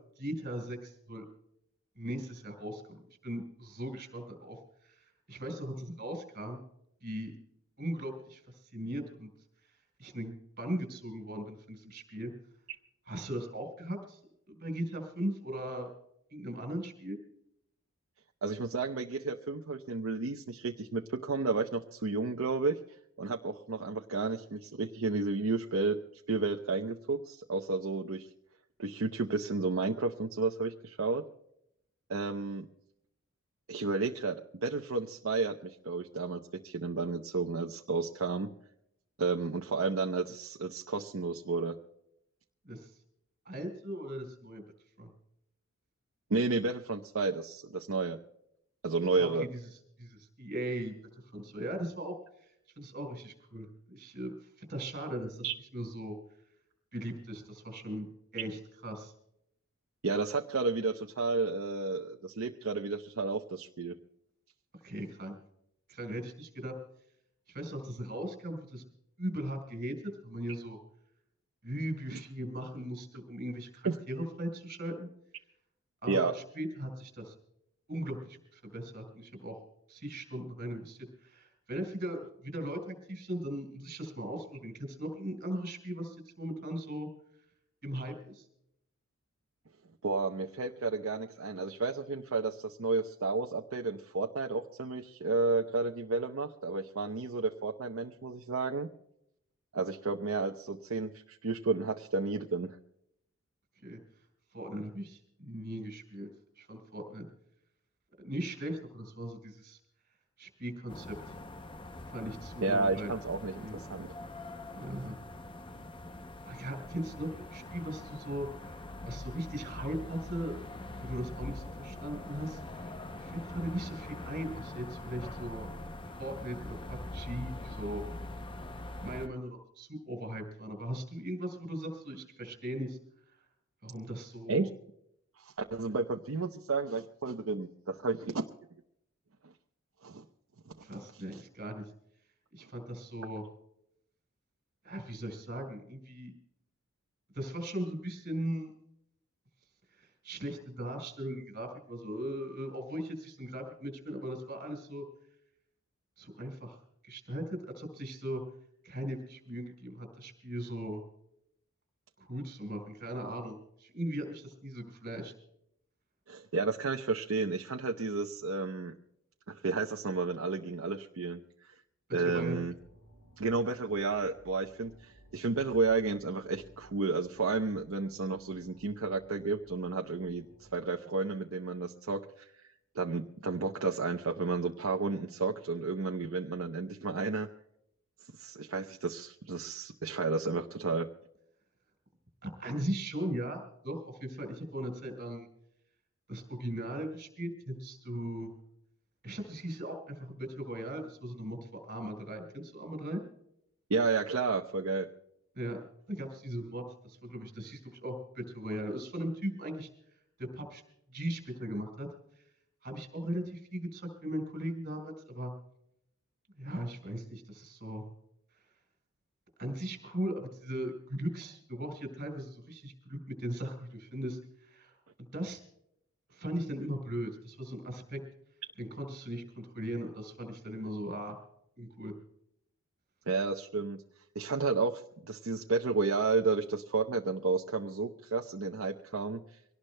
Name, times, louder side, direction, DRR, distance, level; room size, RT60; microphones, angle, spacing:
voice 1, 0.2-1.2 2.0-4.6 4.8-6.6 7.0-7.3 7.8-8.4 8.7-9.3 10.0-12.3 13.1-14.2 14.5-15.9 16.3-17.2 42.6-42.9 43.4-44.6 45.0-45.1 49.1-49.6 50.0-51.0 51.2-52.1 52.5-55.5 55.7-56.2 56.9-58.1 58.3-59.1 64.8-65.4 65.9-66.7 67.5-68.8 69.2-70.8 71.6-75.1 76.0-77.3 77.9-79.6 79.9-87.1 87.8-88.4 103.8-104.0 104.5-106.3 106.6-107.3 108.2-109.8 110.4-111.1 112.1-113.1 113.6-113.8 114.7-115.2 116.4-120.6 121.0-122.9 123.2-125.7 126.2-128.0 129.0-133.0 133.8-134.6 140.8-141.8 142.5-143.4 144.8-146.3 147.3-148.7 150.0-155.0 156.2-156.8 157.0-157.4 157.8-158.4 158.8-161.0 162.2-165.3 172.2-172.6 192.4-195.5 196.3-198.5 199.2-203.2 205.6-209.9 210.4-210.8 211.1-212.1 212.8-215.5 216.6-218.0 219.6-224.9 225.3-225.6 226.3-228.2 228.8-231.4 231.8-232.1, right 1 dB, 40° right, 3 dB, 4.0 m, -38 dB
voice 2, 18.4-22.8 23.2-26.0 26.3-28.3 28.8-31.2 32.1-32.7 33.7-38.5 39.2-41.8 46.3-48.2 48.8-49.4 55.4-55.5 60.0-64.0 73.8-74.0 76.1-76.3 90.0-98.9 99.7-102.8 112.6-114.1 134.5-134.7 135.4-138.4 140.0-140.2 140.7-140.8 141.3-141.4 142.6-142.7 166.3-168.9 169.5-171.7 172.1-172.7 173.4-180.4 180.7-182.5 182.9-187.5 188.4-191.1 203.9-205.1 233.3-234.0 234.3-239.4, right 4 dB, 80° right, 3 dB, 0.8 m, -32 dB
sound 1, 110.9-129.3, left 2 dB, 25° left, 0.6 m, -43 dB
sound 2, 172.8-180.8, right 1 dB, 40° left, 4.3 m, -59 dB
24.5 x 18.0 x 2.2 m, 0.75 s
head